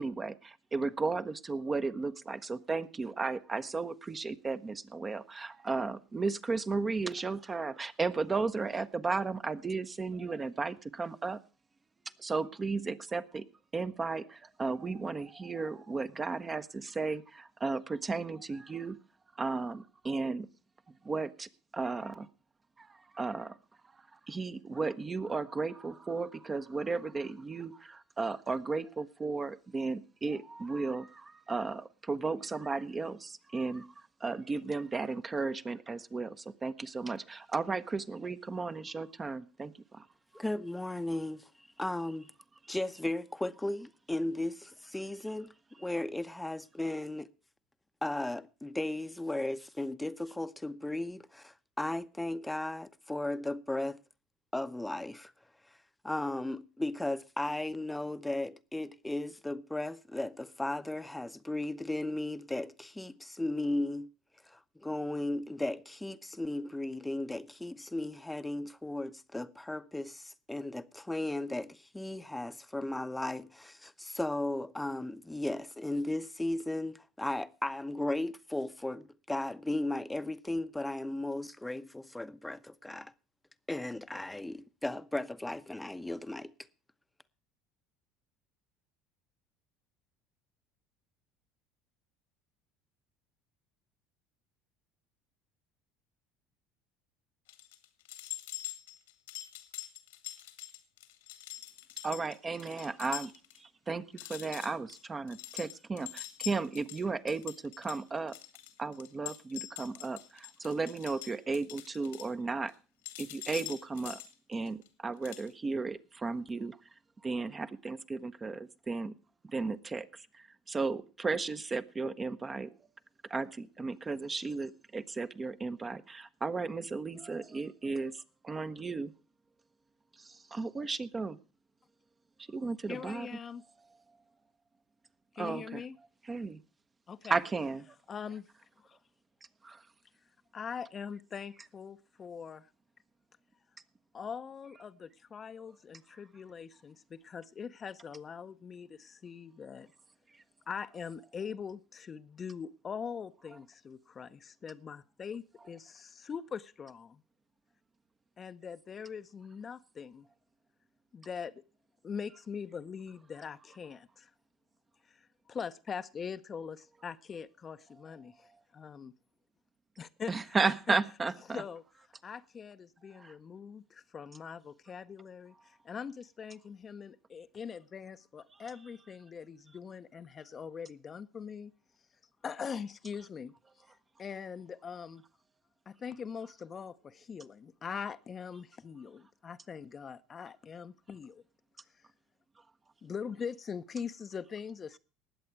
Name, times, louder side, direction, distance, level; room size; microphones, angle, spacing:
voice 1, 0.0-11.4 12.2-13.4 13.7-19.0 19.4-20.5 21.0-22.3 22.8-22.9 23.1-23.6 24.3-33.9 34.2-40.0 102.0-103.3 103.6-108.3 108.8-112.7 113.2-114.2 114.5-116.8 117.2-119.1 119.5-120.2 120.7-122.7 123.3-129.1 130.2-131.4 132.5-133.3 135.4-135.8 136.3-136.6 137.3-137.8 139.6-139.8 170.3-171.6 173.1-173.3, right 4 dB, 25° right, 1.0 m, -34 dB
voice 2, 40.3-42.3 42.7-45.5 45.8-47.3 48.0-54.0 54.5-55.3 56.0-64.1 64.5-83.1 83.7-86.5, left 1 dB, 10° left, 0.9 m, -36 dB
sound 1, 97.5-103.6 103.9-104.0 104.2-112.8 113.0-114.9 115.2-115.5, left 16 dB, 85° left, 2.0 m, -44 dB
voice 3, 132.9-133.7 135.3-136.0 137.1-137.4 138.1-138.5 138.8-139.0 140.5-142.7 144.1-149.9 150.7-157.2 158.4-160.3 161.1-161.6 162.0-164.3 165.1-169.1 170.0-170.3 170.6-171.0 171.5-171.8 172.2-181.7 182.4-183.5 184.2-185.2 185.9-191.4 193.0-195.0, left 6 dB, 35° left, 0.8 m, -42 dB
19.5 x 7.8 x 4.7 m
hypercardioid pair, 75°, 0 cm